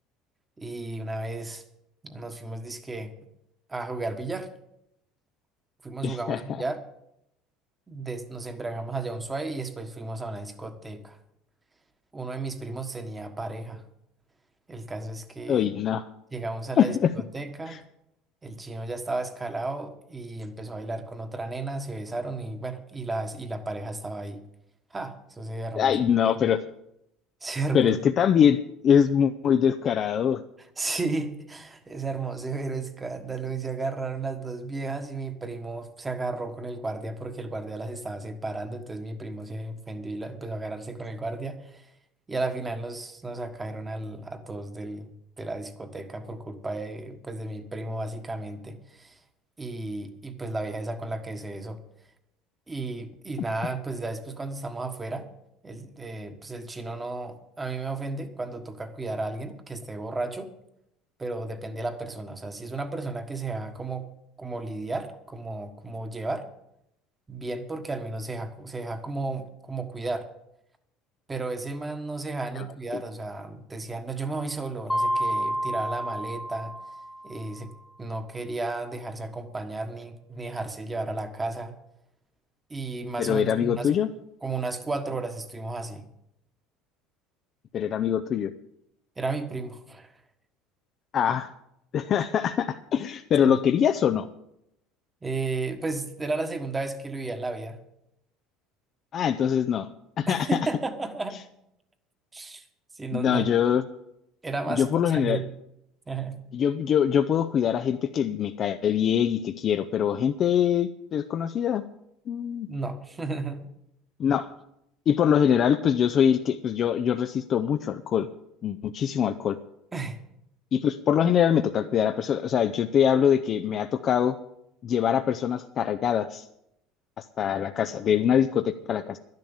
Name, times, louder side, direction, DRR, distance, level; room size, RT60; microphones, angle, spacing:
voice 1, 0.6-1.6 2.0-3.1 3.7-4.5 5.8-6.8 7.9-11.2 12.1-13.8 14.7-15.7 16.3-17.8 18.4-24.4 24.9-26.3 27.4-27.9 30.8-41.9 42.3-45.1 45.4-49.2 49.6-51.8 52.7-55.3 55.6-60.5 61.2-64.1 64.4-66.5 67.3-70.3 71.3-76.7 77.2-77.7 78.0-81.8 82.7-83.9 84.4-86.0 89.2-90.1 93.4-93.6 95.2-97.8 100.3-101.4 102.3-102.6 102.9-103.4 104.4-104.9 105.1-105.5 106.1-106.4 112.6-113.7 119.9-120.2, right 3 dB, 15° right, 8 dB, 1.4 m, -33 dB
voice 2, 6.0-6.6 15.5-16.0 16.8-17.1 17.7-17.8 25.8-26.6 27.7-30.4 72.6-72.7 72.9-73.0 83.2-84.1 87.7-88.5 91.1-91.5 91.9-94.3 99.1-99.9 100.2-100.6 103.1-103.8 104.7-105.4 106.5-111.8 112.3-112.7 114.2-114.5 115.1-118.3 118.6-119.6 120.7-124.3 124.8-126.4 127.2-129.2, left 8 dB, 40° left, 7 dB, 0.6 m, -23 dB
Mallet percussion, 74.9-77.5, equal, 10° left, 1.3 m, -29 dB
11.5 x 10.5 x 7.2 m, 0.80 s
cardioid pair, 125°, 0 cm